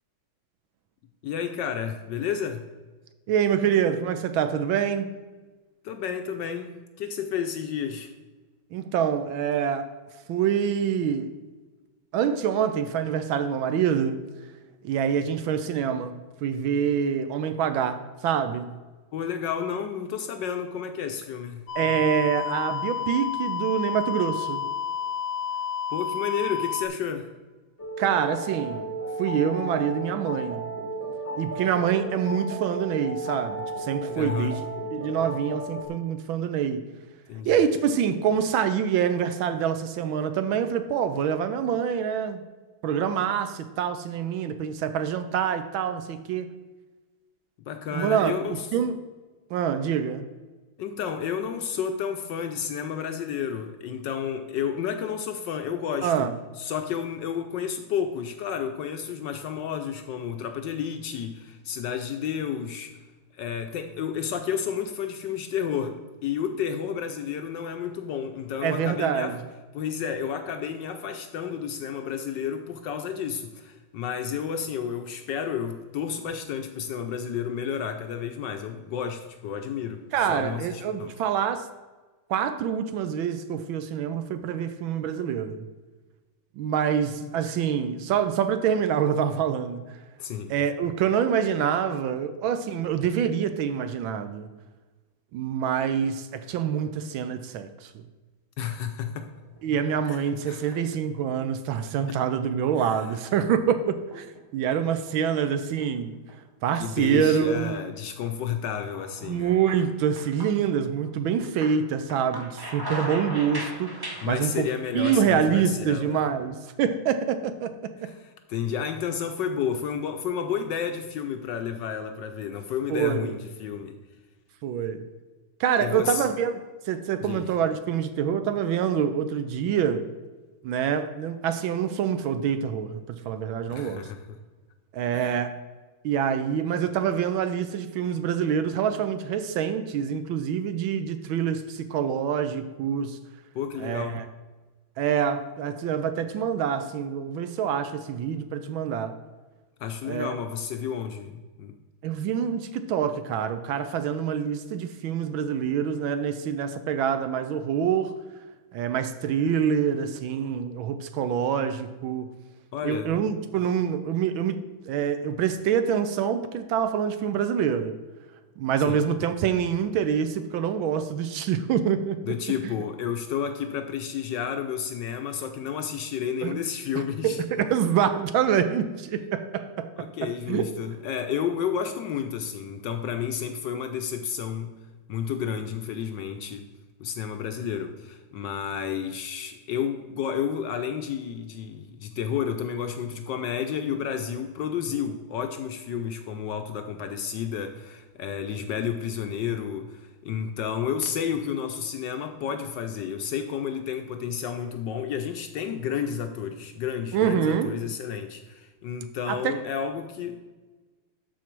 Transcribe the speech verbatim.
E aí, cara, beleza? E aí, meu querido, como é que você tá? Tudo bem? Tô bem, tô bem. O que que você fez esses dias? Então, é, fui. Anteontem foi aniversário do meu marido, e aí a gente foi no cinema. Fui ver Homem com H, sabe? Pô, legal, não, não tô sabendo como é que é esse filme. É a biopic do Ney Matogrosso. Pô, que maneiro, o que que você achou? Cara, assim, fui eu, meu marido e minha mãe. E porque minha mãe é muito fã do Ney, sabe? Tipo, sempre foi, desde Aham, de novinha, ela sempre foi muito fã do Ney. E aí, entendi. tipo assim, como saiu e é aniversário dela essa semana também, eu falei, pô, vou levar minha mãe, né? Programasse e tal, cineminha, depois a gente sai para jantar e tal, não sei o quê. Bacana. Eu Mano, não. o filme. Ah, diga. Então, eu não sou tão fã de cinema brasileiro. Então, eu não é que eu não sou fã, eu gosto. Ah, Só que eu, eu conheço poucos. Claro, eu conheço os mais famosos, como Tropa de Elite, Cidade de Deus. É, tem- eu- eu- só que eu sou muito fã de filmes de terror. E o terror brasileiro não é muito bom. Então, é eu acabei me, af- verdade. pois é, eu acabei me afastando do cinema brasileiro por causa disso. Mas eu, assim, eu, eu espero, eu torço bastante pro cinema brasileiro melhorar cada vez mais. Eu gosto, tipo, eu admiro. Só não Cara, eu assisto, eu te não. falar, as quatro últimas vezes que eu fui ao cinema foi para ver filme brasileiro. Mas, assim, só, só para terminar o que eu tava falando. Sim. É, o que eu não imaginava, ou assim, eu deveria ter imaginado, mas é que tinha muita cena de sexo. E a minha mãe de sessenta e cinco anos estava sentada do meu lado, sacou? E era uma cena assim, Que parceiro, deixa desconfortável, assim, né? muito assim, lindas, muito bem feitas, sabe? De super bom gosto, mas Mas um seria melhor pouquinho se não tivesse realistas ela. demais. Entendi. A intenção foi boa, foi, um bo- foi uma boa ideia de filme pra levar ela pra ver, não foi uma ideia Foi, ruim de filme. foi. E Cara, eu tava você. vendo, você, você comentou Diz. agora de filmes de terror, eu tava vendo outro dia, né? Assim, eu não sou muito fã, eu odeio terror, pra te falar a verdade, eu não gosto. É, e aí, mas eu tava vendo a lista de filmes brasileiros relativamente recentes, inclusive de, de thrillers psicológicos. Pô, que legal. É, eu vou até te mandar, assim, vou ver se eu acho esse vídeo pra te mandar. Acho legal, mas você viu onde? Eu vi no TikTok, cara, o cara fazendo uma lista de filmes brasileiros, né, nesse, nessa pegada mais horror, é, mais thriller, assim, horror psicológico. Eu, eu, Olha, não, tipo, não, eu, me, eu, me- é, eu prestei atenção porque ele tava falando de filme brasileiro, mas ao mesmo sim. tempo sem nenhum interesse, porque eu não gosto do estilo. Do tipo, eu estou aqui pra prestigiar o meu cinema, só que não assistirei nenhum desses filmes. Exatamente. Ok, justo. É, eu, eu gosto muito, assim. Então, pra mim, sempre foi uma decepção muito grande, infelizmente, o cinema brasileiro. Mas eu, go- eu além de, de, de terror, eu também gosto muito de comédia e o Brasil produziu ótimos filmes como O Alto da Compadecida, é, Lisbela e o Prisioneiro. Então, eu sei o que o nosso cinema pode fazer. Eu sei como ele tem um potencial muito bom e a gente tem grandes atores, grandes, grandes atores Uhum. excelentes. Até Então é algo que.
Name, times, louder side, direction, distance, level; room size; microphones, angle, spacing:
voice 1, 1.2-2.6 5.8-8.1 19.1-21.7 25.9-27.3 34.1-34.6 37.3-37.6 47.7-48.7 50.8-56.3 56.6-63.0 63.3-69.4 69.7-81.1 90.2-90.5 98.6-99.3 100.0-100.6 103.0-103.1 106.8-109.5 114.2-116.2 118.0-118.2 118.5-124.0 125.8-126.3 127.2-127.4 133.7-134.2 135.1-135.4 143.5-144.2 149.8-151.7 162.7-163.2 168.8-169.0 172.3-177.4 180.0-184.8 185.1-186.7 187.0-210.5, left 8 dB, 70° left, 1.1 m, -31 dB
voice 2, 3.3-5.1 8.7-9.9 10.3-11.3 12.1-14.2 14.8-18.7 21.7-24.7 28.0-28.9 29.2-30.7 31.4-34.6 34.9-36.8 37.5-42.4 42.8-46.5 47.9-49.0 49.5-50.3 56.0-56.3 68.6-69.4 80.1-81.7 82.3-85.6 86.6-90.0 90.5-94.5 95.3-97.9 99.6-106.2 106.6-107.7 109.2-114.7 114.9-117.7 122.9-123.3 124.6-125.0 125.6-126.5 126.8-130.1 130.6-134.1 134.9-135.6 136.0-143.2 143.8-144.2 145.0-149.2 150.0-150.4 152.0-158.1 158.7-162.3 162.8-167.9 168.6-172.2 172.6-172.7 176.4-176.6 177.2-180.6 207.1-207.8 209.3-209.6, right 8 dB, 75° right, 1.3 m, -26 dB
sound 1, 21.7-26.9, left 7 dB, 85° left, 1.8 m, -30 dB
sound 2, 27.8-35.9, right 2 dB, 15° left, 0.6 m, -34 dB
sound 3, 99.3-100.0 100.5-101.1 101.5-102.1 102.4-102.5 103.4-104.5 104.9-105.9 106.3-106.4 107.3-107.8 108.2-108.4 108.7-111.1 111.4-115.2, right 1 dB, 35° right, 0.3 m, -39 dB
12.5 x 4.5 x 4.6 m
omnidirectional pair, 2.3 m